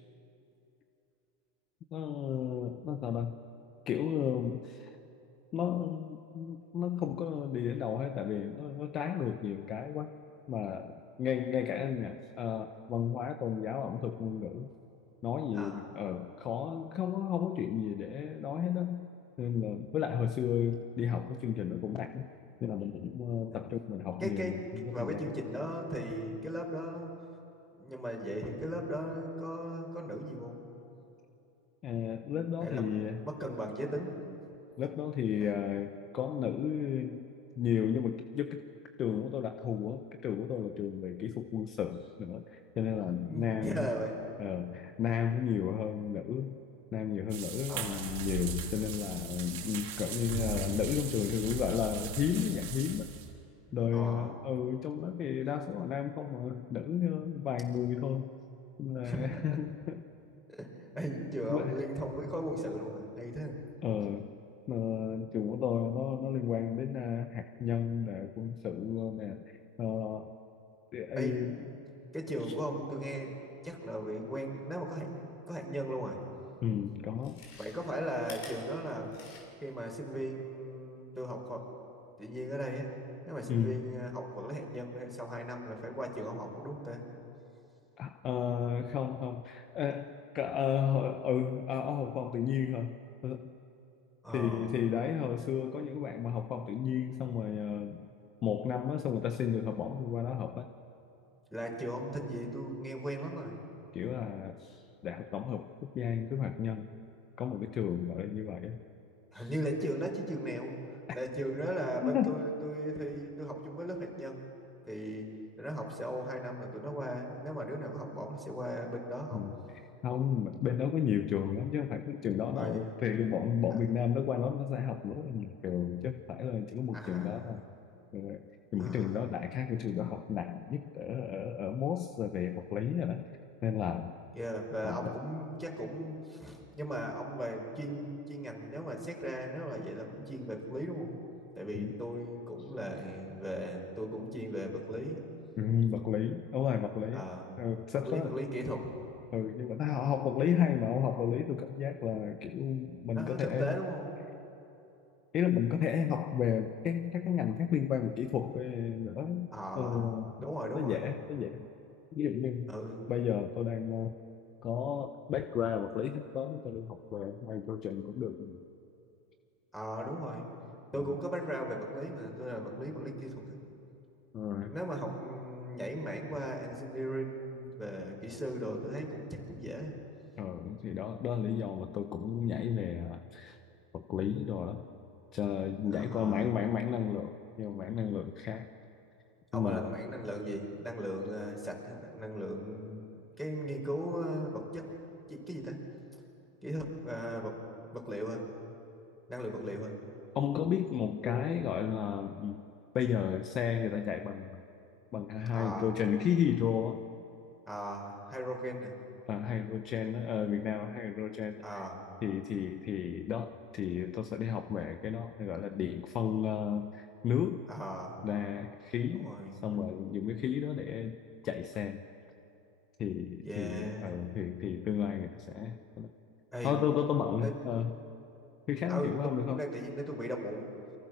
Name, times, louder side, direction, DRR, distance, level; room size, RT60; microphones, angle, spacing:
voice 1, 1.9-3.3 3.9-5.0 5.5-10.1 10.5-14.7 15.2-19.1 19.4-22.3 22.6-25.2 31.8-33.2 34.8-37.3 37.6-38.6 39.0-43.9 44.4-46.6 46.9-53.1 53.7-58.3 58.8-60.0 61.5-61.9 63.8-64.3 64.7-69.5 69.8-70.3 70.9-71.6 76.6-77.4 83.5-83.9 88.0-93.0 93.2-93.5 94.3-98.1 98.4-100.7 103.9-106.9 107.4-108.8 109.3-109.5 112.0-112.5 119.3-127.6 128.1-128.4 128.7-133.3 133.6-134.2 134.8-135.2 141.7-141.9 145.6-147.3 147.6-148.4 149.3-153.8 155.3-161.7 162.1-162.7 163.1-164.2 164.6-168.6 170.9-171.2 174.3-174.7 180.4-183.6 183.9-184.9 185.3-188.7 189.5-189.9 200.3-202.6 202.9-204.6 205.1-207.0 209.3-211.9 212.2-217.6 218.2-219.3 219.6-222.0 223.0-226.1 226.6-227.9 228.7-229.6, left 9 dB, 35° left, 8 dB, 1.0 m, -33 dB
voice 2, 24.2-27.1 27.8-30.7 32.6-34.1 43.2-44.1 47.7-48.0 53.7-54.3 59.0-59.4 60.5-60.7 61.0-63.6 71.2-71.7 72.1-73.3 73.6-76.2 77.6-79.1 79.6-81.6 82.2-82.9 83.3-87.0 94.2-94.7 101.5-103.5 109.3-110.8 111.1-114.5 114.9-115.3 115.6-119.4 122.6-122.9 126.9-127.6 128.8-129.2 134.3-141.2 141.6-145.2 147.1-147.6 148.1-148.8 153.1-154.2 159.5-160.1 160.4-161.1 162.7-163.1 169.7-170.4 170.9-173.6 174.5-180.0 185.9-186.5 189.5-194.8 195.3-195.8 196.6-197.6 197.9-198.4 199.3-199.9 205.5-205.9 207.7-209.0 211.6-212.0 217.7-218.1 219.1-219.5 223.4-224.1 226.5-226.9 227.4-227.5 228.9-229.1 229.5-230.7, equal, ahead, 1 dB, 5.2 m, -38 dB
sound 1, 47.3-53.3, right 6 dB, 70° right, 3.5 m, -38 dB
Chewing mastication, 76.3-76.4 77.1-79.7 80.1-80.2, left 5 dB, 65° left, 6.7 m, -50 dB
29.5 x 24.0 x 6.5 m, 2.8 s
supercardioid pair, 125°, 0 cm